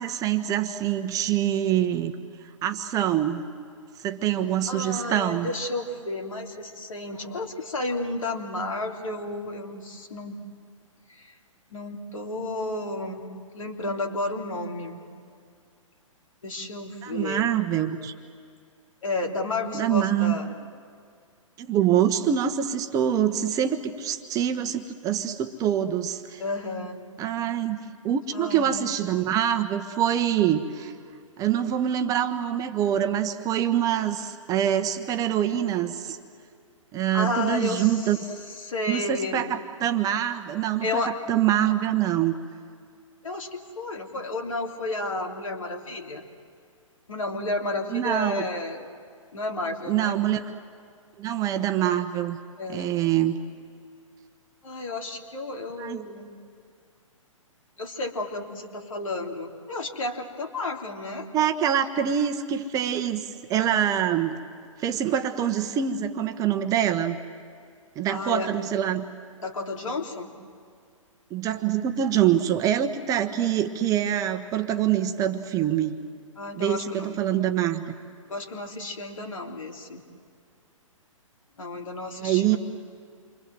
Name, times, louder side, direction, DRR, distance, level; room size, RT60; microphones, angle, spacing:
voice 1, 0.0-2.1 2.6-3.4 4.0-5.5 17.0-18.1 19.7-20.4 21.6-26.4 27.2-27.8 28.0-30.9 31.4-36.2 36.9-38.2 38.9-42.3 47.9-48.5 49.9-50.5 51.2-52.4 52.7-53.4 55.8-56.0 61.3-63.2 63.5-64.4 64.8-67.2 67.9-69.1 71.3-76.0 76.6-77.9 82.2-82.6, right 10 dB, 20° right, 8 dB, 1.1 m, -25 dB
voice 2, 4.7-10.4 11.1-11.3 11.7-15.0 16.4-17.5 19.0-20.5 26.4-27.0 28.3-29.0 37.1-38.1 38.6-39.5 40.8-41.1 43.2-46.2 47.1-48.8 49.3-50.2 52.6-53.0 54.6-56.3 57.8-61.3 68.1-68.5 69.4-70.3 73.2-73.5 76.4-77.1 78.3-80.0 81.6-82.6, left 2 dB, 70° left, 2 dB, 3.3 m, -32 dB
28.0 x 24.5 x 7.8 m, 2.2 s
figure-of-eight pair, 120°, 17 cm